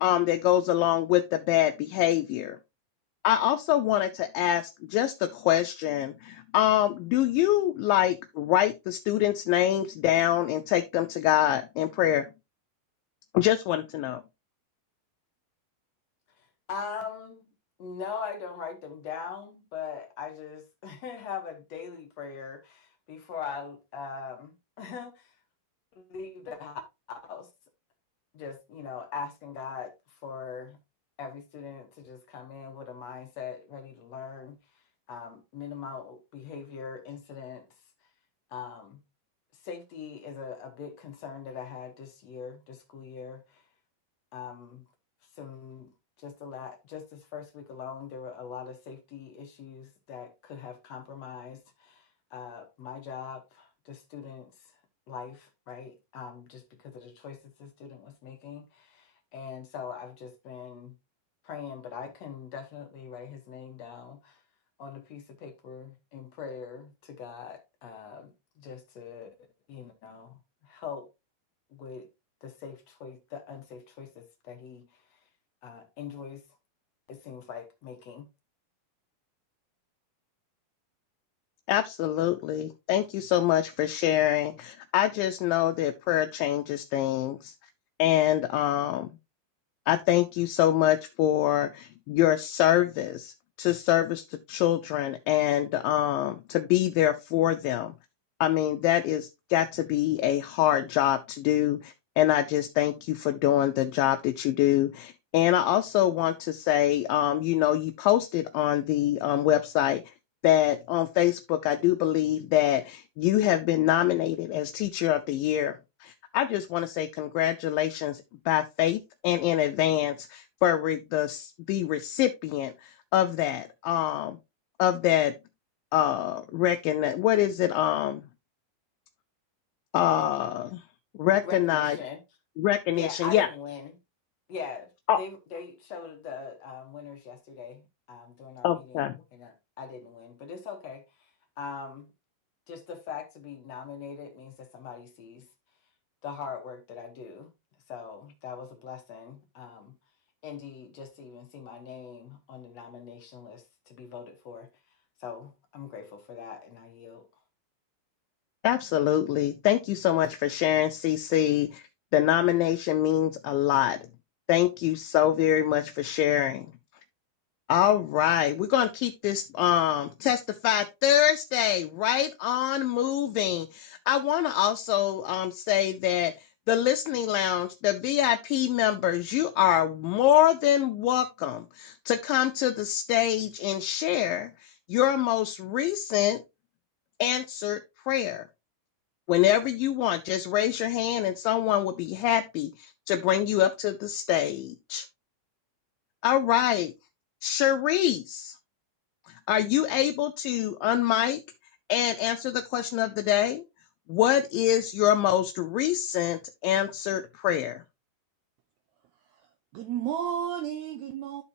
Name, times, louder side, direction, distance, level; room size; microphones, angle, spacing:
voice 1, 0.0-2.6 3.2-12.3 13.3-14.2 81.7-87.5 88.0-89.1 89.9-93.3 93.6-97.9 98.4-110.0 110.4-124.4 124.8-125.4 125.9-128.3 129.9-130.8 131.2-132.0 132.6-133.5 135.1-135.2 138.6-139.2 158.6-161.8 162.1-164.0 164.5-166.7 167.7-176.3 176.7-186.4 187.2-188.4 189.3-195.1 196.2-196.9 197.4-198.5 199.5-201.4 201.9-203.6 204.1-207.8, left 12 dB, 80° left, 2.2 m, -25 dB
voice 2, 16.4-17.5 17.8-25.4 25.9-27.5 28.3-30.8 31.2-34.6 35.1-37.7 38.5-39.0 39.5-43.6 44.3-44.8 45.3-54.7 55.1-60.9 61.4-64.4 64.8-71.1 71.7-72.1 72.4-75.2 75.6-76.4 77.1-78.3 131.4-132.2 132.9-134.0 134.5-134.9 135.2-141.3 141.6-142.1 142.7-145.5 146.2-147.5 147.9-150.0 150.4-154.7 155.2-157.3, left 6 dB, 65° left, 1.8 m, -41 dB
voice 3, 209.7-211.4, right 9 dB, 75° right, 1.8 m, -32 dB
12.5 x 4.2 x 2.7 m
omnidirectional pair, 4.1 m